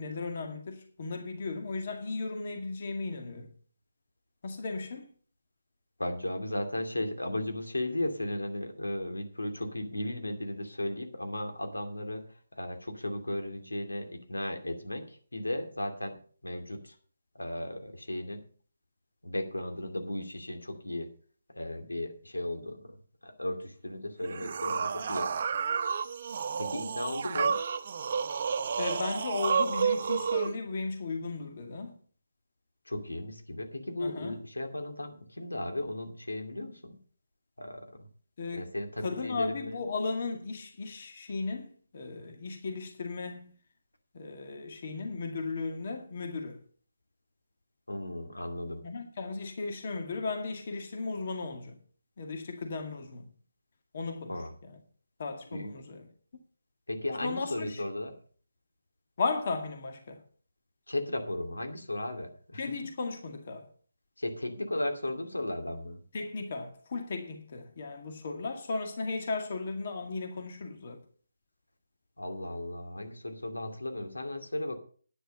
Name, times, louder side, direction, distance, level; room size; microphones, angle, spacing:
voice 1, 0.0-3.5 4.4-5.1 28.8-32.0 34.0-34.4 38.4-38.6 39.0-43.6 44.1-46.6 48.8-51.8 52.2-53.3 53.9-54.4 54.6-54.7 55.2-56.1 57.2-57.8 59.2-60.2 62.6-63.7 66.1-71.0, left 3 dB, 45° left, 2.1 m, -36 dB
voice 2, 6.0-12.3 12.5-16.2 16.4-17.0 17.3-18.4 19.2-21.2 21.5-23.0 23.2-25.5 26.6-27.6 32.9-37.0 37.6-38.1 38.5-39.8 47.9-48.9 54.3-54.5 55.5-55.7 56.9-58.1 60.9-62.8 64.2-66.0 72.2-74.8, left 1 dB, 90° left, 2.6 m, -35 dB
sound 1, 24.2-30.5, right 6 dB, 45° right, 0.9 m, -30 dB
10.0 x 10.0 x 5.5 m
figure-of-eight pair, 150°, 0 cm